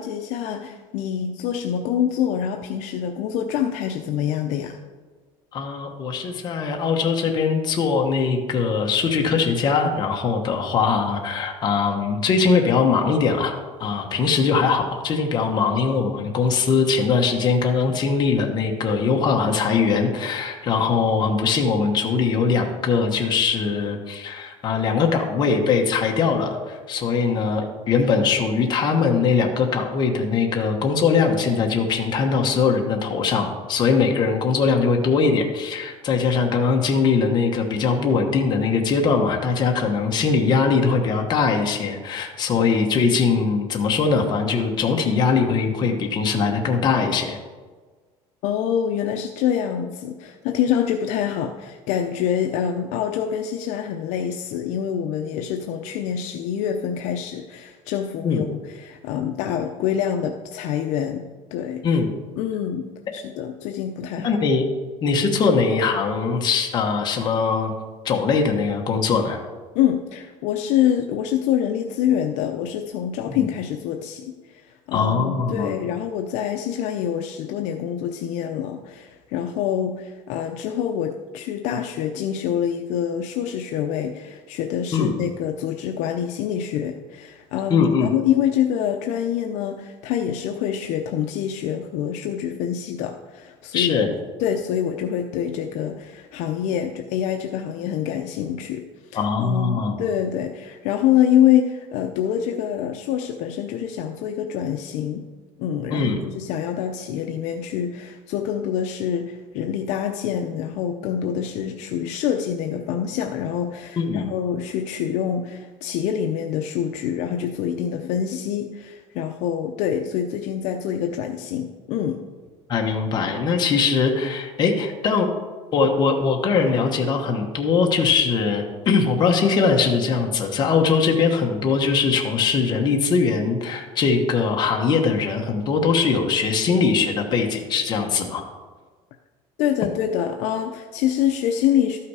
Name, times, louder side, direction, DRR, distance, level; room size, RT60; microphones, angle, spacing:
voice 1, 0.0-4.8 48.4-61.8 62.4-62.9 63.1-64.4 69.7-94.0 94.4-105.2 105.6-122.2 139.6-142.0, left 9 dB, 70° left, 5 dB, 0.6 m, -25 dB
voice 2, 5.5-47.4 58.2-58.4 61.8-62.1 64.2-64.7 65.0-67.7 68.0-69.4 73.3-73.5 74.9-75.7 84.9-85.1 87.7-88.1 93.7-94.1 99.1-100.0 105.9-106.2 114.0-114.3 122.7-125.3 125.7-138.4, left 5 dB, 35° left, 2 dB, 1.1 m, -21 dB
12.5 x 5.8 x 4.8 m, 1.4 s
cardioid pair, 150°, 12 cm